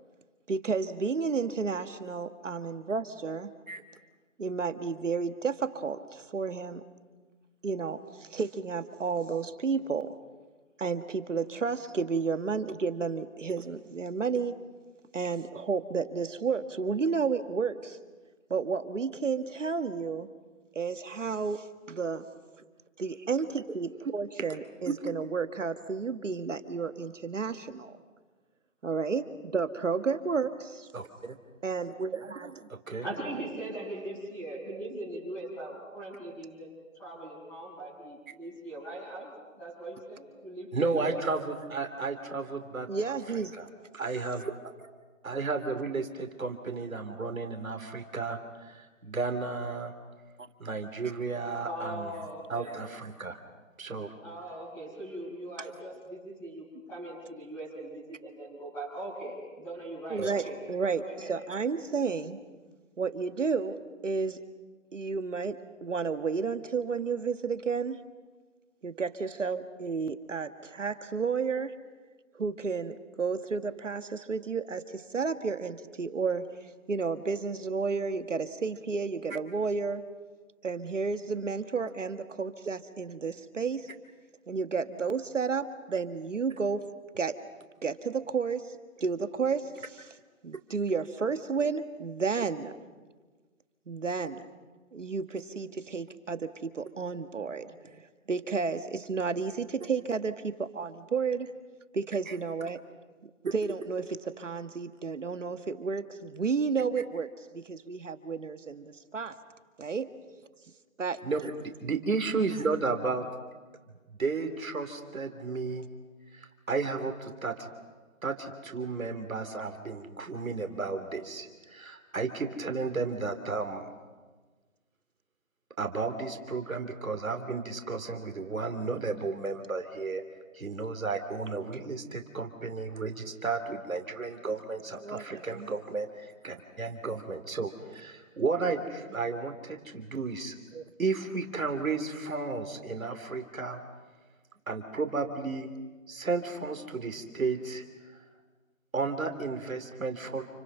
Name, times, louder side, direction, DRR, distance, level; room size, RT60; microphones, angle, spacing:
voice 1, 0.5-3.5 4.4-6.8 7.6-10.1 10.8-14.6 15.1-18.0 18.5-20.3 20.8-22.3 23.0-27.9 28.8-30.9 31.6-32.7 42.9-43.6 55.6-55.7 60.1-61.0 61.3-62.4 63.0-64.4 64.9-68.0 68.8-71.7 72.4-76.4 76.9-80.0 80.6-83.9 84.5-86.8 87.2-87.4 87.8-89.7 90.4-92.7 93.9-94.5 94.9-101.5 101.9-102.8 103.5-107.3 107.5-109.4 109.8-110.1 111.0-111.2 135.0-135.2 135.5-135.7 140.7-140.8, right 5 dB, 65° right, 9 dB, 1.7 m, -32 dB
voice 2, 30.9-31.4 32.7-33.0 40.7-43.2 43.5-43.7 43.9-44.6 45.2-49.9 50.6-52.1 52.5-53.4 53.8-54.1 60.2-60.3 102.3-102.4 103.4-103.5 111.2-111.5 111.8-113.3 114.2-115.8 116.3-117.7 118.2-123.9 125.8-130.2 130.5-140.5 141.0-143.8 144.7-145.7 146.1-147.8 148.9-150.4, right 4 dB, 85° right, 6 dB, 3.0 m, -33 dB
voice 3, 33.0-36.7 37.0-41.2 51.6-52.7 54.2-61.3, right 1 dB, 5° left, -13 dB, 5.4 m, -40 dB
29.5 x 29.0 x 5.5 m, 1.4 s
hypercardioid pair, 180°, 40 cm